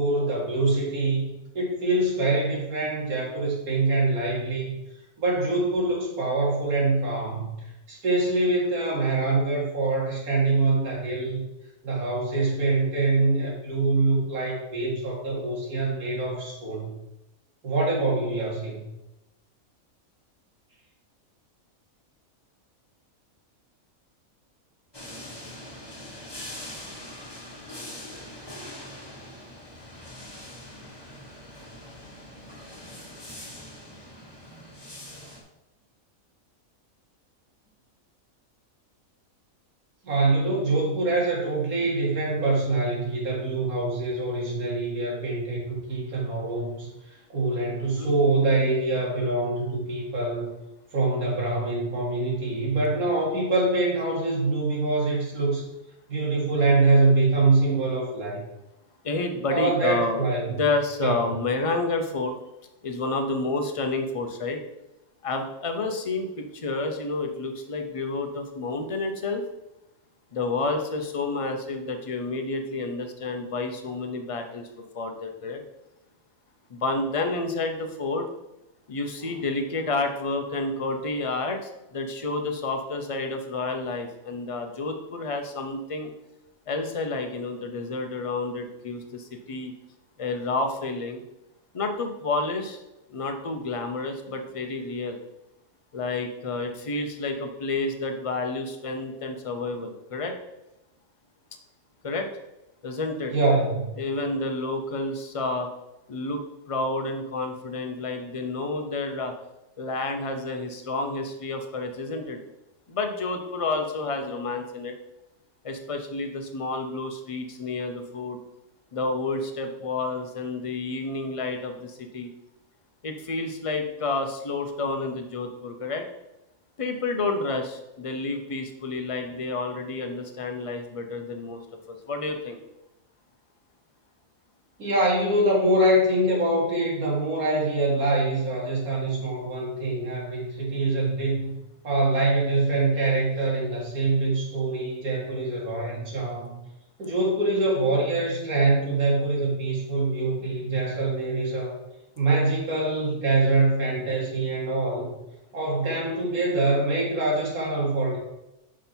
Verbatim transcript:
the blue city. It feels very different. Jaipur is pink and lively, but Jodhpur looks powerful and calm, especially with the Mehrangarh fort standing on the hill. The houses painted in blue look like waves of the ocean made of stone. What about you, Yasin? Uh, you know, Jodhpur has a totally different personality. The blue houses originally were painted to keep the rooms cool and to show the area belonged to people from the Brahmin community. But now people paint houses blue because it looks beautiful and has become symbol of life. Hey, Uh, buddy, that's uh, why, this uh, yeah. Mehrangarh Fort is one of the most stunning forts, right? I've ever seen pictures, you know, it looks like grew out of mountain itself. The walls are so massive that you immediately understand why so many battles were fought there, correct? But then inside the fort, you see delicate artwork and courtyards that show the softer side of royal life. And uh, Jodhpur has something else I like, you know, the desert around it gives the city a raw feeling. Not too polished, not too glamorous, but very real. Like uh, it feels like a place that values strength and survival. Correct? Correct? Isn't it? Yeah, Even the locals uh, look proud and confident, like they know their uh, land has a his- strong history of courage, isn't it? But Jodhpur also has romance in it, especially the small blue streets near the fort, the old step walls, and the evening light of the city. It feels like uh, slows down in the Jodhpur, correct? People don't rush. They live peacefully like they already understand life better than most of us. What do you think? Yeah, you know, the more I think about it, the more I realize Rajasthan is not one thing. Every city is a bit uh, like a different character in the same big story. Jaipur is a royal charm. Jodhpur is a warrior strength. Udaipur is a peaceful beauty. Jaisalmer is a magical desert fantasy, and all of them together make Rajasthan unforgettable.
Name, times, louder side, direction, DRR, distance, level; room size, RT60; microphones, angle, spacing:
voice 1, 0.0-4.7 5.2-7.5 7.9-11.4 11.8-16.9 17.6-18.9 40.0-46.9 47.3-50.5 50.9-55.6 56.1-58.4 59.5-60.6 61.0-61.3 103.3-103.9 134.8-141.5 141.8-146.6 147.0-151.8 152.2-155.1 155.5-158.2, right 2 dB, 90° right, -3 dB, 2.3 m, -24 dB
sound 1, 24.9-35.4, left 1 dB, 20° left, 1.2 m, -42 dB
voice 2, 59.0-62.3 62.8-64.6 65.2-69.4 70.3-75.6 76.7-78.3 78.9-86.1 86.7-89.7 90.2-91.2 91.7-92.8 93.1-95.2 95.9-100.4 102.0-102.3 102.8-103.3 104.0-105.7 106.1-109.3 109.8-112.4 112.9-115.0 115.6-118.4 118.9-122.3 123.0-126.1 126.8-131.6 131.9-132.6, left 3 dB, 35° left, 5 dB, 0.6 m, -30 dB
6.1 x 5.3 x 4.4 m, 0.93 s
omnidirectional pair, 1.5 m